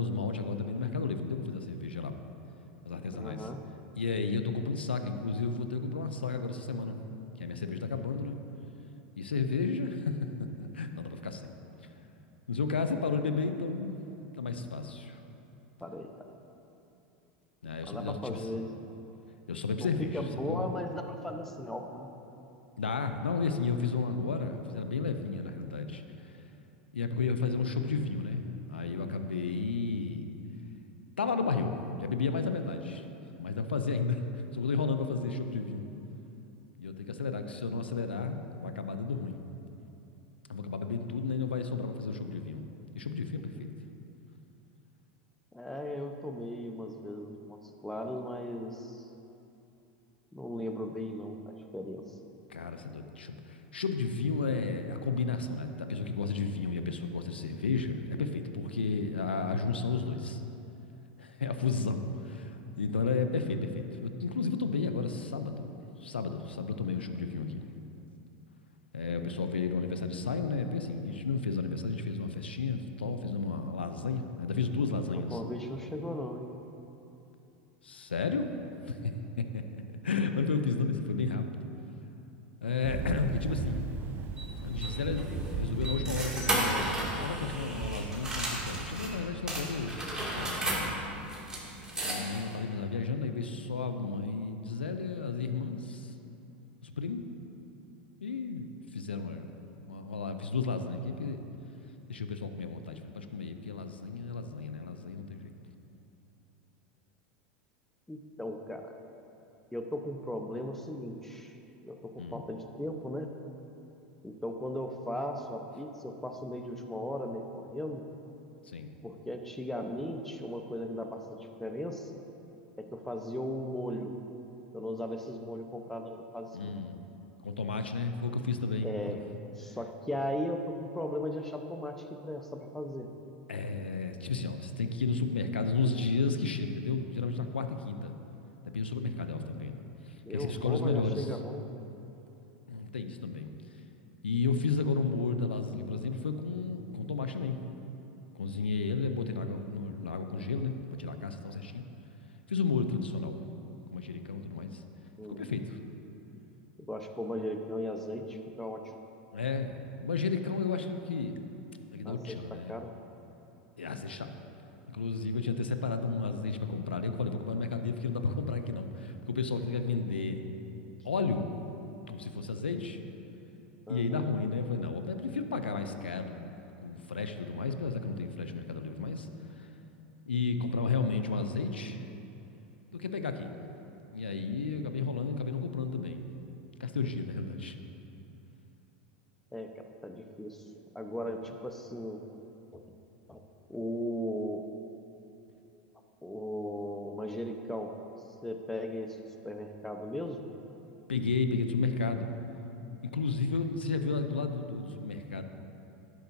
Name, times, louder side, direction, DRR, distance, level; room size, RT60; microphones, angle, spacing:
voice 1, 0.0-2.2 2.9-3.5 3.9-7.0 7.4-8.4 9.2-10.2 10.6-11.5 12.5-13.9 14.4-15.2 17.6-18.4 19.5-20.2 20.5-20.7 22.8-26.0 26.9-30.3 31.2-33.1 33.4-34.2 34.5-35.9 36.8-39.4 40.5-42.6 42.9-43.7 52.5-60.4 61.2-67.7 68.9-75.4 77.8-78.5 78.9-79.6 80.0-81.5 82.6-83.9 84.6-90.9 92.0-96.1 96.8-97.2 98.2-99.5 99.9-101.4 102.1-105.5 112.2-112.4 118.7-118.9 126.5-127.0 127.4-129.2 133.5-138.1 138.6-141.3 142.7-143.5 144.2-147.7 148.3-151.9 152.5-153.4 153.9-154.8 155.3-155.8 159.3-161.4 161.9-162.7 163.8-164.3 164.9-170.4 171.0-171.5 172.1-173.0 173.9-176.5 176.8-179.3 179.6-179.7 180.3-182.0 182.9-183.6 184.1-186.2 186.8-187.7 201.1-202.3 203.1-205.4, left 4 dB, 90° left, 8 dB, 0.5 m, -32 dB
voice 2, 3.1-3.6 15.8-16.1 17.8-18.7 19.8-22.1 45.5-49.1 50.3-52.0 75.1-76.5 108.1-109.0 109.7-111.6 111.8-113.3 114.2-118.0 119.0-122.2 122.8-124.2 124.7-126.7 128.8-129.2 129.6-133.1 140.3-141.7 155.2-155.6 156.8-158.8 162.0-162.9 173.9-174.3 189.5-190.6 190.9-192.2 192.7-193.0 193.3-193.4 193.7-194.6 196.2-197.9 198.4-200.4, left 1 dB, 5° left, 4 dB, 0.9 m, -37 dB
Thunder, 82.8-91.1, right 5 dB, 40° right, 0.7 m, -38 dB
sound 1, 84.4-89.1 89.5-92.5, right 1 dB, 10° right, 2.4 m, -34 dB
12.0 x 10.0 x 2.7 m, 2.8 s
hypercardioid pair, 85°, 6 cm